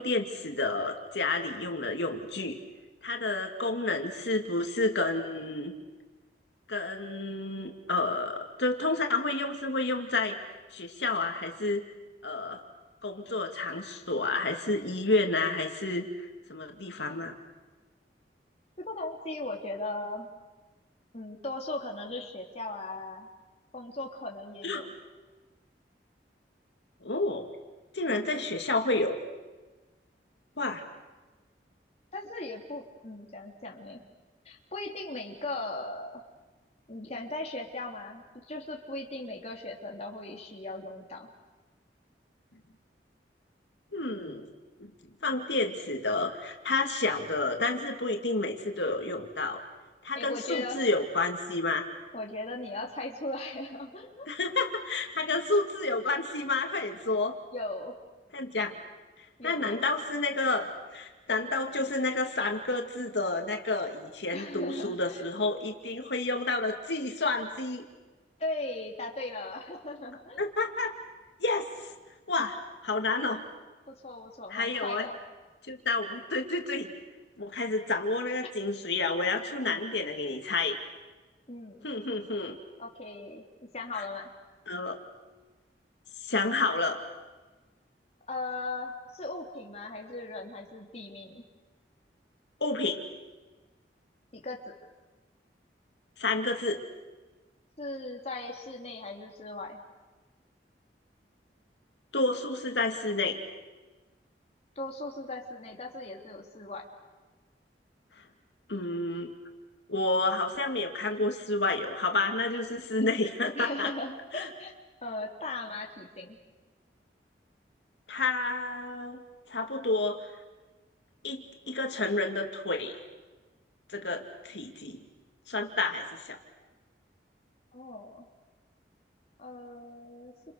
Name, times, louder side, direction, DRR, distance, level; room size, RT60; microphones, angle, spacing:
voice 1, 0.0-2.6 3.0-5.7 6.7-10.4 10.7-11.8 12.2-12.6 13.0-17.3 24.6-24.8 27.0-27.5 27.9-29.2 30.6-30.8 43.9-44.5 44.8-44.9 45.2-49.6 50.0-51.9 54.3-57.4 58.3-58.7 59.4-67.8 70.4-70.9 71.4-71.9 72.3-73.4 74.5-75.0 75.7-76.9 77.4-80.8 81.8-82.6 84.7-85.0 86.2-87.0 92.6-93.0 96.2-96.8 102.1-103.4 108.7-109.3 109.9-113.9 114.3-114.5 118.1-119.2 119.5-120.3 121.2-122.9 123.9-125.0 125.5-126.4, left 3 dB, 85° left, 3 dB, 2.5 m, -30 dB
voice 2, 18.8-20.3 21.1-23.3 23.7-24.9 32.1-34.0 34.5-36.2 36.9-41.3 50.2-50.9 52.1-54.3 57.5-57.9 59.4-59.9 64.3-65.3 65.5-65.6 68.4-70.4 72.4-72.5 73.9-75.2 79.6-79.9 81.5-81.9 82.8-83.4 83.7-84.3 88.3-91.4 94.3-94.7 97.8-99.8 104.8-106.8 113.5-114.7 115.0-116.4 127.7-128.3 129.4-130.3, left 2 dB, 40° left, 0 dB, 3.4 m, -38 dB
30.0 x 28.5 x 6.8 m, 1.2 s
head